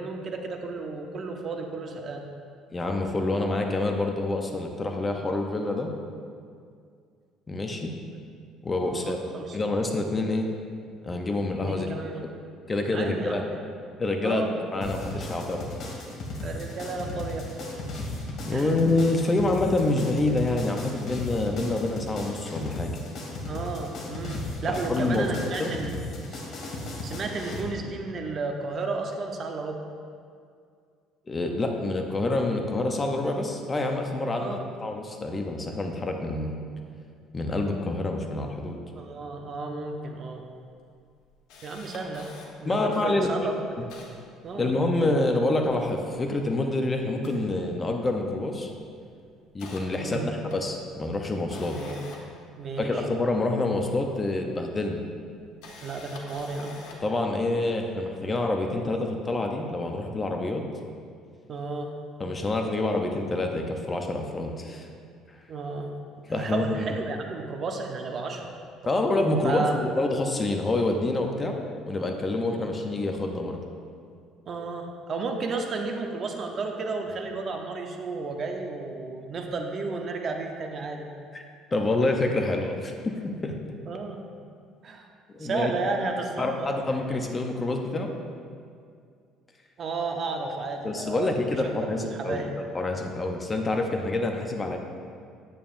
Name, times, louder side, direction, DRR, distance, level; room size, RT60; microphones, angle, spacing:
voice 1, 0.0-2.2 8.8-9.6 11.6-12.2 12.9-13.6 14.2-14.5 16.4-17.5 18.5-18.7 23.5-26.0 26.3-26.4 27.0-29.8 34.4-34.7 39.0-40.5 41.6-42.3 42.6-43.5 44.4-44.7 49.9-50.3 51.7-52.0 52.6-53.0 55.8-56.7 61.5-61.9 65.5-65.9 66.2-68.5 69.4-69.8 74.5-81.1 83.9-84.3 84.8-85.1 85.4-86.7 89.8-92.5, right 3 dB, 40° right, 3 dB, 0.7 m, -33 dB
voice 2, 2.7-5.9 7.5-7.9 8.6-9.3 9.5-10.5 11.0-11.9 12.7-13.5 14.0-15.6 18.4-23.0 24.7-25.3 25.6-25.7 31.3-34.5 34.8-36.6 37.3-38.8 42.6-43.3 43.8-43.9 44.5-48.7 49.5-51.8 52.8-55.0 57.0-60.6 62.2-64.9 65.3-65.4 66.3-66.9 68.8-71.6 71.9-73.6 81.3-81.4 81.7-83.7 85.3-85.7 86.4-88.1 90.8-92.4 92.7-94.8, left 2 dB, 20° left, 3 dB, 0.6 m, -27 dB
sound 1, 14.8-27.6, left 2 dB, 50° left, 1.8 m, -36 dB
Camera, 39.9-40.0 40.3-40.4 40.8-42.5 43.1-43.2 43.5-45.1 45.4-46.7 47.1-48.2 48.5-48.8 49.2-53.2 54.3-54.4 55.3-57.1 57.7-57.8, left 3 dB, 85° left, 1.3 m, -47 dB
9.1 x 8.7 x 2.6 m, 2.2 s
cardioid pair, 135°, 0 cm